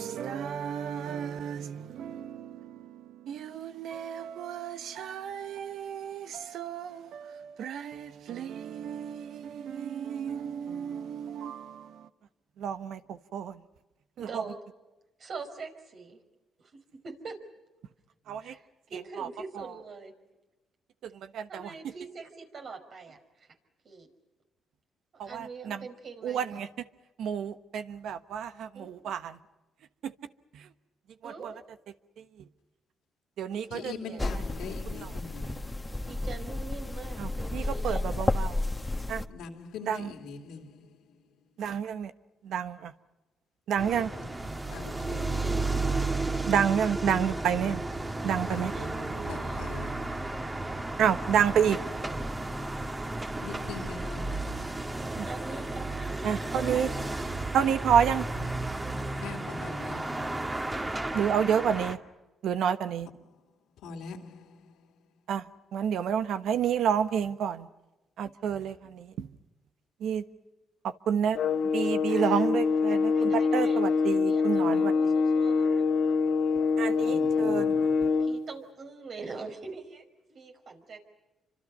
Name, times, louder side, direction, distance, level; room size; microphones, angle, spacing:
voice 1, 0.0-11.9 12.6-13.6 14.2-14.3 18.3-18.5 19.2-19.3 21.3-21.7 25.2-25.8 26.2-26.7 27.2-29.4 30.0-30.1 31.2-31.3 33.4-33.9 37.2-38.7 39.1-39.2 39.9-40.1 41.6-42.1 42.4-42.9 43.7-44.1 46.4-47.8 48.2-48.7 51.0-51.8 55.1-55.3 56.2-56.9 57.5-58.2 61.1-62.0 62.4-63.1 65.3-65.4 65.7-67.7 68.2-69.3 70.0-70.2 71.1-71.4 71.7-74.9 76.8-77.7 78.0-78.1, right 8 dB, 75° right, 1.2 m, -30 dB
voice 2, 14.2-14.6 15.2-16.2 16.6-17.4 18.4-20.1 21.5-23.5 23.8-24.1 25.1-26.7 28.7-28.9 31.2-31.6 33.5-34.6 36.0-38.1 48.2-49.7 52.1-52.2 55.3-57.0 72.1-72.5 72.9-76.4 78.2-81.0, right 4 dB, 55° right, 5.3 m, -44 dB
voice 3, 33.7-35.8 39.3-41.2 44.0-45.7 48.4-48.9 49.2-50.2 53.4-54.9 59.2-60.6 63.8-64.9 77.0-78.1, left 5 dB, 85° left, 2.7 m, -43 dB
shower door, 34.2-39.3, left 2 dB, 15° left, 1.5 m, -32 dB
sound 1, 43.8-62.0, right 2 dB, 20° right, 2.1 m, -33 dB
sound 2, 71.3-78.4, left 5 dB, 70° left, 1.4 m, -25 dB
29.0 x 26.0 x 5.5 m
cardioid pair, 90°, 0 cm